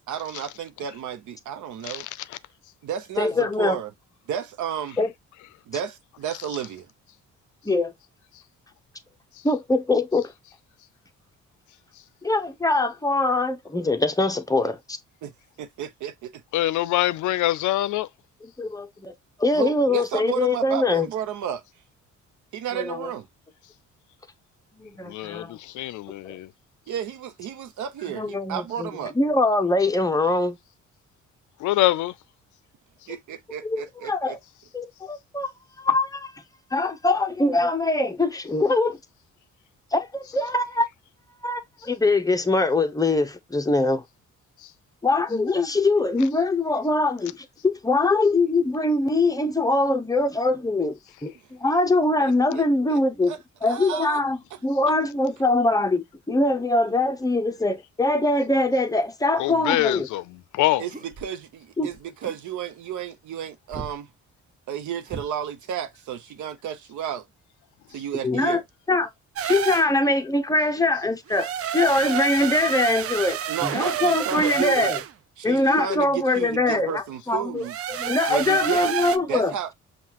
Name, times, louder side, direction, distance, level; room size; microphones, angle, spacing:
voice 1, 0.0-2.1 2.8-3.9 4.3-5.0 5.7-6.9 15.2-15.3 15.6-16.4 19.5-21.6 22.5-23.3 26.9-29.1 33.1-34.4 52.2-53.0 53.3-54.2 60.8-64.1 64.7-67.2 67.9-68.6 73.5-74.9 75.4-77.8 78.3-78.9 79.3-79.7, right 9 dB, 75° right, 0.8 m, -32 dB
voice 2, 3.2-3.8 5.0-5.1 7.6-7.9 9.4-10.3 12.2-15.0 18.4-19.1 19.4-21.1 22.7-23.1 24.8-25.6 26.3-26.4 28.1-28.9 29.2-30.6 33.6-34.4 34.7-35.5 35.8-36.3 36.7-39.0 39.9-40.9 41.4-44.0 45.0-50.9 51.2-53.3 53.6-60.1 61.8-61.9 68.2-68.6 68.9-69.1 69.4-75.0 75.4-77.6 77.9-79.7, left 2 dB, 10° left, 0.7 m, -23 dB
voice 3, 16.5-18.1 25.0-26.5 31.6-32.1 59.4-60.2 60.5-60.8, left 15 dB, 75° left, 0.5 m, -24 dB
sound 1, 60.9-61.4 61.9-62.4 63.7-64.0 65.0-65.3, right 4 dB, 30° right, 0.8 m, -39 dB
sound 2, 69.4-69.9 71.3-75.1 77.6-79.2, right 9 dB, 50° right, 0.5 m, -29 dB
5.7 x 2.4 x 2.9 m
cardioid pair, 90°, 30 cm